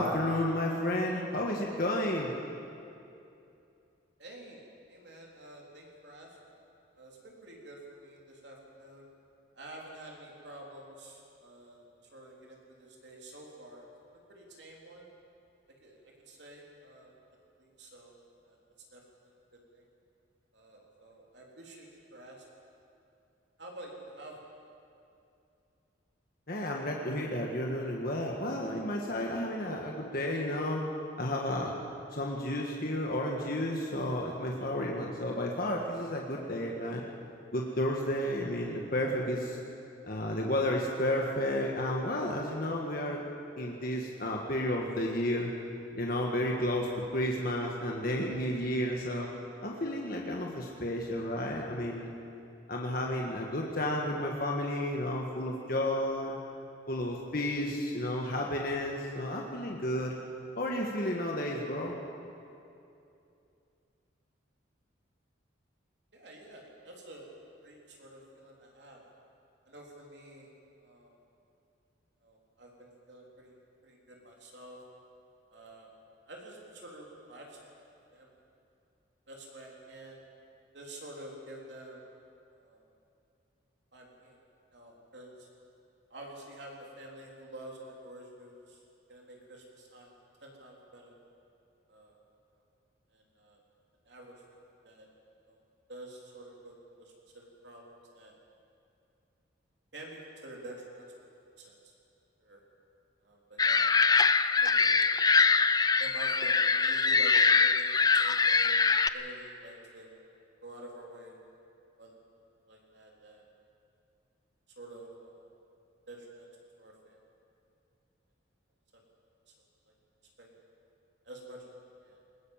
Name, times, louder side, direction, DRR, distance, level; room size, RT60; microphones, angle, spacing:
voice 1, 0.0-2.3 26.5-30.8 31.2-31.8 32.1-37.0 37.5-39.6 40.0-45.5 45.9-49.3 49.6-52.1 52.7-56.4 56.9-60.1 60.6-62.0, left 1 dB, 45° left, -1 dB, 1.7 m, -32 dB
voice 2, 4.2-6.4 6.9-9.1 9.5-11.8 12.1-13.8 14.3-15.1 15.8-17.1 17.6-18.1 18.4-18.6 18.9-19.3 19.7-19.8 20.5-22.4 23.6-24.4 66.1-67.3 67.6-69.1 69.7-70.5 70.8-71.2 72.2-73.6 73.8-74.8 75.5-75.9 76.3-77.7 78.1-78.3 79.3-80.2 80.7-82.0 82.5-82.8 83.9-84.4 84.7-85.5 86.1-88.8 89.1-90.1 90.4-91.2 91.9-92.2 93.1-93.6 94.1-94.6 94.8-95.1 95.5-95.6 95.9-98.3 99.9-101.3 101.6-101.9 102.4-102.6 103.2-103.9 104.6-105.0 106.0-108.7 109.1-110.2 110.6-111.4 112.0-112.2 112.7-113.4 114.8-115.4 116.1-116.5 116.8-117.2 119.5-119.6 120.4-120.5 121.2-121.7 122.0-122.2, right 1 dB, 60° right, -1 dB, 3.8 m, -49 dB
sound 1, 103.6-109.1, left 4 dB, 20° left, 0.4 m, -24 dB
20.5 x 20.0 x 7.5 m, 2.6 s
head